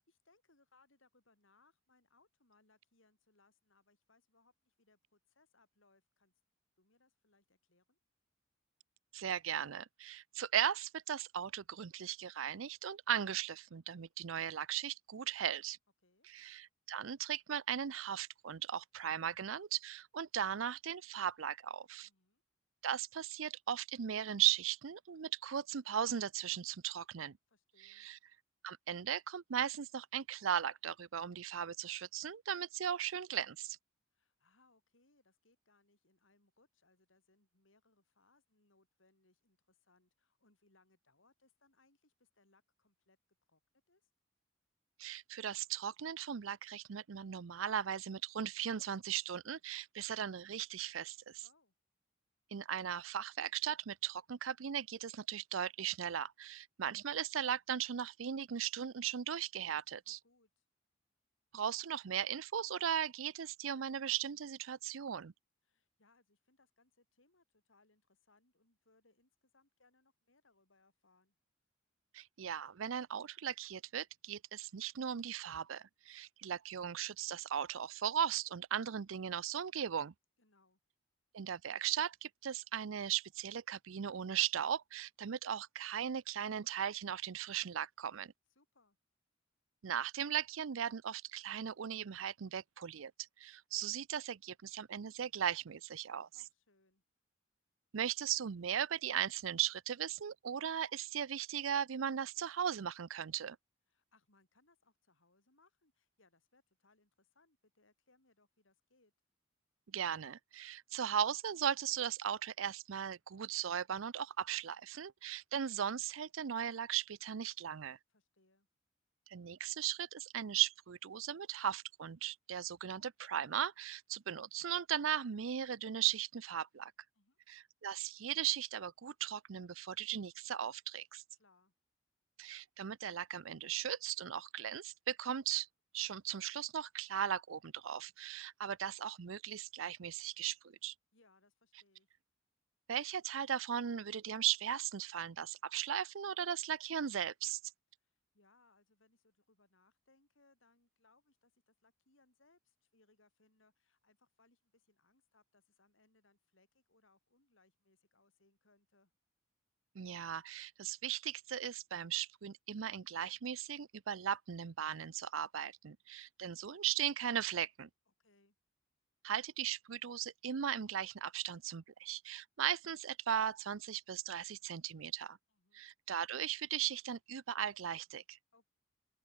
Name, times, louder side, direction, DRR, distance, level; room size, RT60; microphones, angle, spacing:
voice 1, 0.0-6.3 6.8-8.0 16.0-16.3 22.0-22.4 27.5-28.1 34.1-43.2 43.5-43.6 43.9-44.1 51.4-51.7 60.0-60.6 65.6-71.3 80.4-80.8 88.5-89.0 96.3-97.0 103.9-109.1 118.1-118.7 127.1-127.4 131.3-131.7 141.1-142.1 148.0-159.1 168.1-168.5 175.5-175.8 178.5-178.7, left 3 dB, 80° left, 5.1 m, -72 dB
voice 2, 9.1-15.8 16.2-22.1 22.8-27.4 27.8-28.2 28.6-33.8 45.0-51.4 52.5-60.2 61.5-65.3 72.1-80.1 81.3-88.3 89.8-93.1 93.4-96.3 97.9-103.6 109.9-118.0 119.3-126.9 127.5-131.2 132.4-135.7 135.9-140.9 142.9-147.6 159.9-167.9 169.2-175.4 175.7-178.4, right 9 dB, 90° right, 0.5 m, -37 dB
open air
head